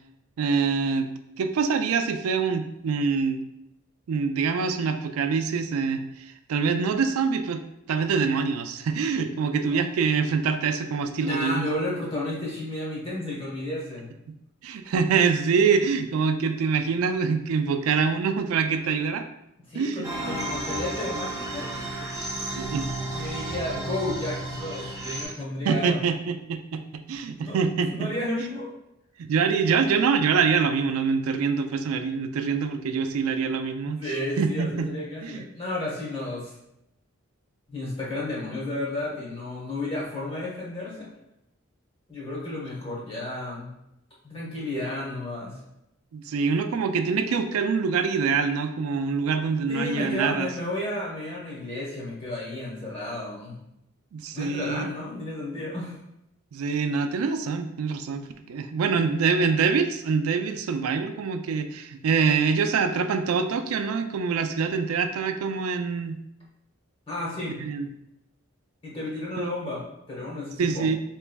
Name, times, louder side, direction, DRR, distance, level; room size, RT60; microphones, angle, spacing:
voice 1, 0.4-1.1 1.4-3.4 4.1-7.6 7.9-11.6 14.6-19.2 19.7-20.1 22.5-22.9 25.6-28.1 29.2-34.0 34.4-34.9 35.2-35.4 46.1-50.5 54.1-54.9 56.5-66.2 67.6-67.9 69.4-69.5 70.6-71.0, right 5 dB, 90° right, 8 dB, 0.4 m, -25 dB
voice 2, 11.2-14.1 19.7-21.7 22.3-22.5 23.1-26.0 27.4-27.6 27.9-28.7 33.8-36.5 37.7-41.1 42.1-43.7 44.2-45.6 49.7-53.5 54.3-56.0 67.1-67.6 68.8-70.9, left 1 dB, 25° left, -5 dB, 1.1 m, -32 dB
sound 1, 20.0-25.2, right 2 dB, 15° right, 0.5 m, -32 dB
4.5 x 3.0 x 2.2 m, 0.84 s
head